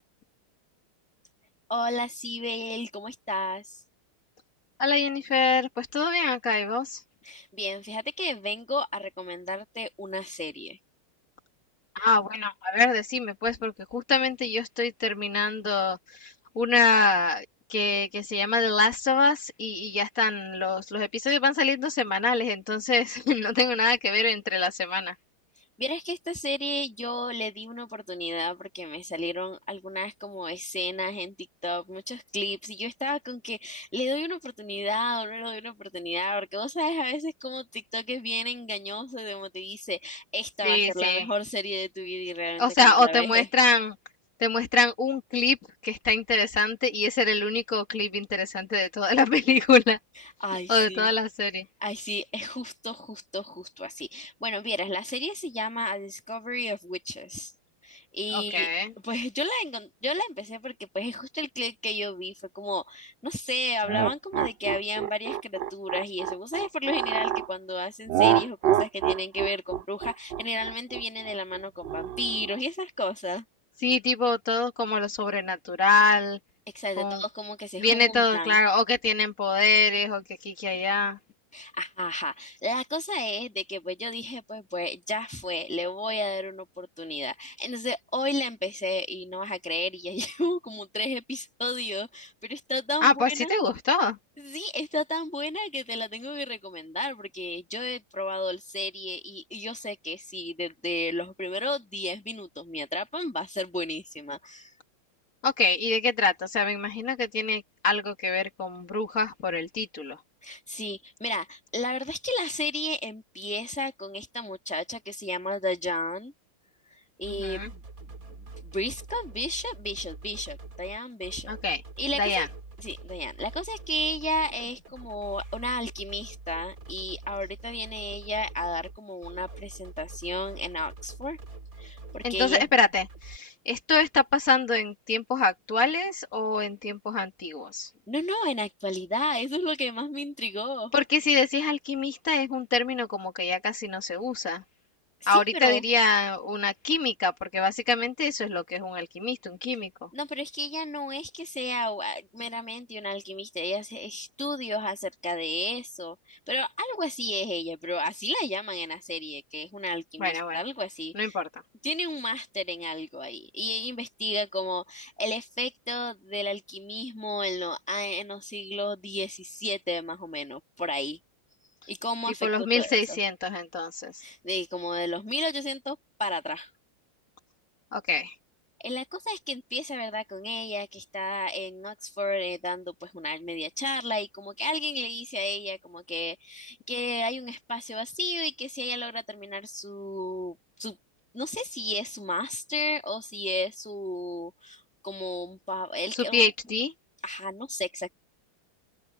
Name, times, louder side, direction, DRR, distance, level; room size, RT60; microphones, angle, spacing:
voice 1, 1.7-3.8 7.2-10.8 25.8-31.3 31.6-43.5 50.4-51.1 51.8-57.5 57.8-58.7 59.0-73.4 76.7-78.6 81.5-93.5 94.4-104.7 110.4-116.3 117.2-117.8 118.4-121.5 122.0-122.5 122.8-131.4 131.8-132.6 138.1-140.9 145.3-145.8 150.1-161.4 161.8-171.2 171.9-173.2 174.2-176.7 178.8-191.0 191.3-196.5 197.2-198.2, left 1 dB, 5° left, 1.7 m, -32 dB
voice 2, 4.8-7.0 12.0-17.4 17.7-25.1 40.6-41.3 42.6-44.0 44.4-45.6 45.8-50.0 50.7-51.7 58.3-58.9 73.8-76.4 77.0-77.2 77.8-81.2 93.0-94.2 105.4-110.2 117.3-117.7 121.5-121.8 122.2-122.5 132.2-137.9 140.9-144.6 145.3-150.1 160.2-160.6 161.1-161.5 172.4-174.1 177.9-178.3 196.1-196.9, left 4 dB, 45° left, 2.1 m, -25 dB
sound 1, 63.8-67.5 68.1-72.6, right 11 dB, 65° right, 1.3 m, -27 dB
sound 2, 117.2-133.4, right 3 dB, 40° right, 3.1 m, -44 dB
open air
omnidirectional pair, 2.3 m